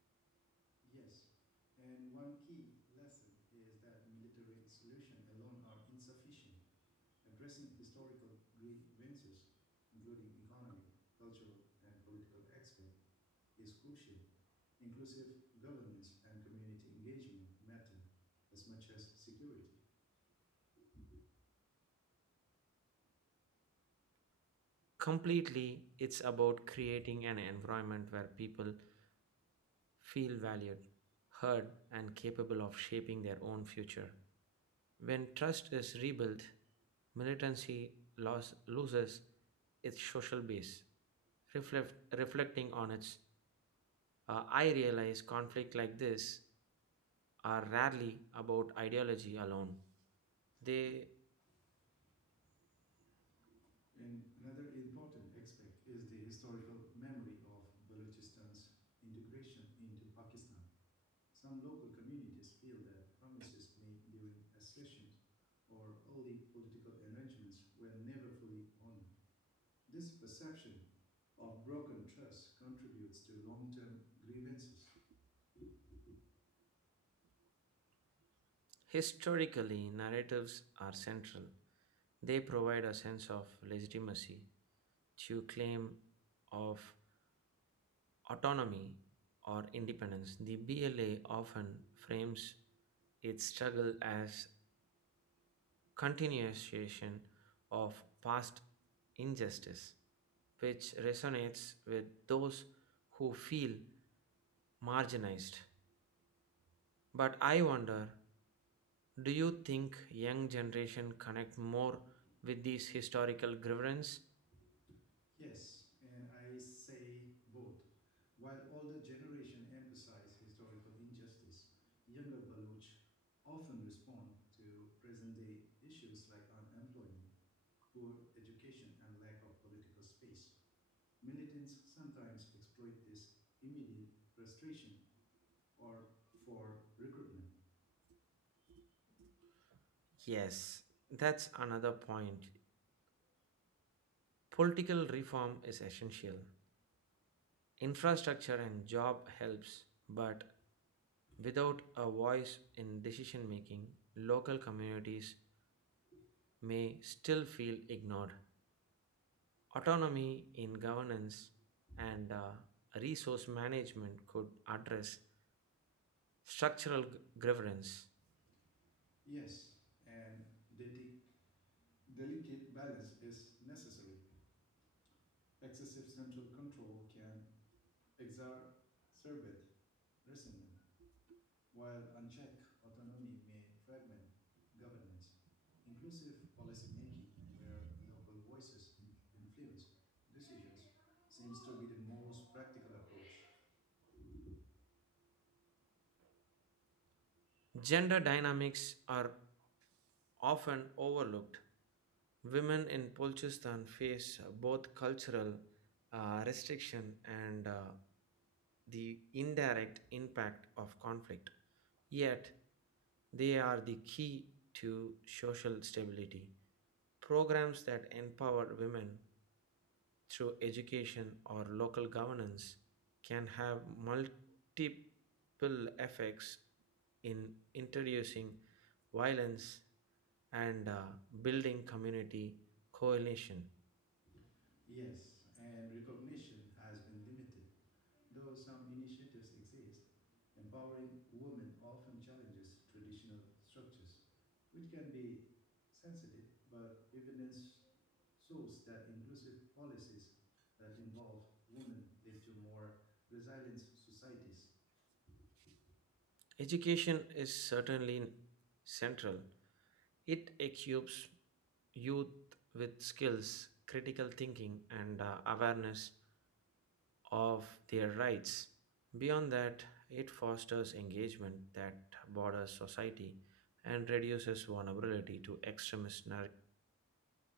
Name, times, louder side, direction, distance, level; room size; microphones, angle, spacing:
voice 1, 0.8-1.3 1.8-6.6 7.2-9.5 9.9-10.9 11.2-13.0 13.6-14.3 14.8-18.1 18.5-19.8 20.8-21.2 50.5-50.7 51.4-51.6 53.5-60.6 61.3-65.2 65.7-69.1 69.9-70.9 71.4-75.0 75.5-76.2 114.5-115.0 115.3-123.0 123.4-127.3 127.9-130.6 131.2-134.1 134.4-135.0 135.8-137.5 141.1-141.2 151.3-151.5 156.1-156.3 161.9-162.2 168.5-168.6 169.2-171.4 171.7-174.5 175.6-177.5 178.2-178.8 179.1-179.7 180.2-180.8 181.7-184.3 184.7-185.3 185.8-190.0 190.3-193.7 194.1-194.6 234.3-244.3 244.7-245.5 245.9-248.1 248.4-250.3 250.8-254.7 255.3-255.8, equal, 70° left, 2.4 m, -56 dB
voice 2, 25.0-28.9 30.0-30.8 31.3-34.1 35.0-36.5 37.2-37.9 38.2-39.2 39.8-40.8 41.5-43.2 44.3-46.4 47.4-49.8 50.6-51.1 78.9-81.5 82.2-84.4 85.2-85.9 86.5-86.9 88.2-89.0 89.4-92.5 93.2-94.5 96.0-97.3 97.7-98.5 99.2-99.9 100.6-102.6 103.1-103.8 104.8-105.7 107.1-108.2 109.2-112.0 112.4-114.2 139.2-139.3 140.2-140.8 141.1-142.5 144.5-146.4 147.8-149.8 150.1-150.4 151.4-155.3 156.6-158.4 159.7-161.5 162.0-162.6 162.9-165.2 166.5-168.0 186.9-187.1 187.5-187.9 197.7-199.4 200.4-201.6 202.4-205.7 206.1-208.0 208.9-211.4 212.1-212.4 213.3-214.5 214.7-216.5 217.2-219.2 220.3-222.7 223.2-224.3 224.8-225.0 225.6-226.6 227.2-228.6 229.1-229.8 230.5-232.6 232.9-233.7 256.6-258.3 258.9-259.4 260.3-261.3 262.0-262.3 262.7-266.1 267.3-268.7 269.1-273.3 273.8-276.5, right 7 dB, 90° right, 0.3 m, -40 dB
7.9 x 6.1 x 3.3 m
head